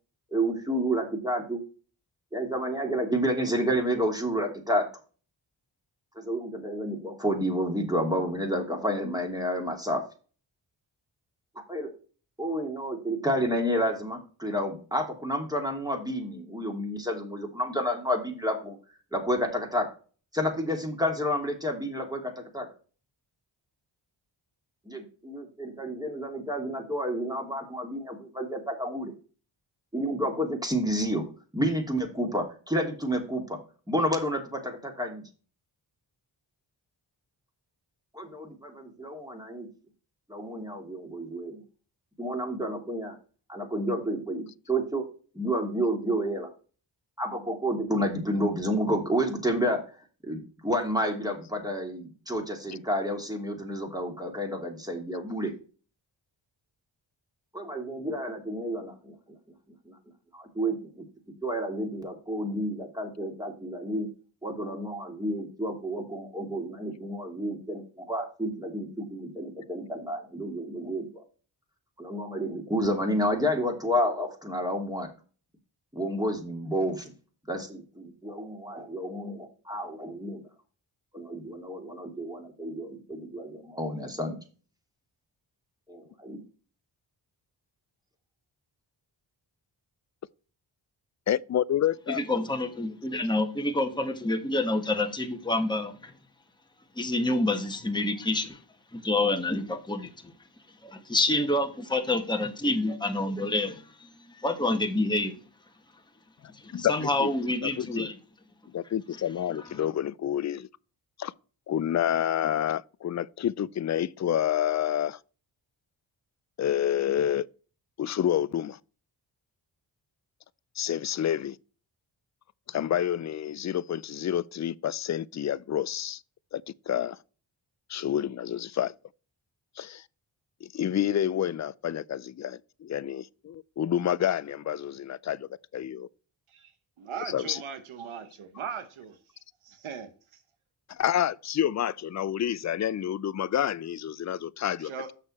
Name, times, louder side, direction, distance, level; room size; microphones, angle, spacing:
voice 1, 0.3-1.6 2.3-4.9 6.2-10.0 11.6-11.9 12.4-18.8 19.1-19.9 20.3-22.7 24.8-29.1 29.9-31.2 31.5-33.6 33.9-35.2 38.1-39.7 40.3-41.6 42.2-43.2 43.5-45.0 45.3-46.5 47.2-49.8 50.2-55.5 57.5-59.4 59.8-59.9 60.3-61.1 61.4-64.1 64.4-71.2 72.0-75.1 75.9-77.1 77.5-80.4 81.1-84.4 85.9-86.4, equal, 10° right, 2.6 m, -30 dB
voice 2, 91.3-92.2 106.7-107.3 107.6-108.1 108.7-110.7 111.2-111.3 111.7-115.2 116.6-117.4 118.0-118.8 120.8-121.6 122.7-126.2 126.5-127.2 127.9-128.9 129.8-130.0 130.6-136.1 137.2-137.6 140.9-144.9, left 10 dB, 40° left, 0.4 m, -28 dB
voice 3, 92.1-96.1 97.0-98.6 98.9-100.3 100.8-104.1 104.4-105.3 106.6-108.1, left 2 dB, 10° left, 1.3 m, -28 dB
voice 4, 137.0-139.2 139.6-140.4 144.8-145.1, right 7 dB, 85° right, 1.0 m, -39 dB
6.9 x 6.4 x 4.2 m
cardioid pair, 50°, 48 cm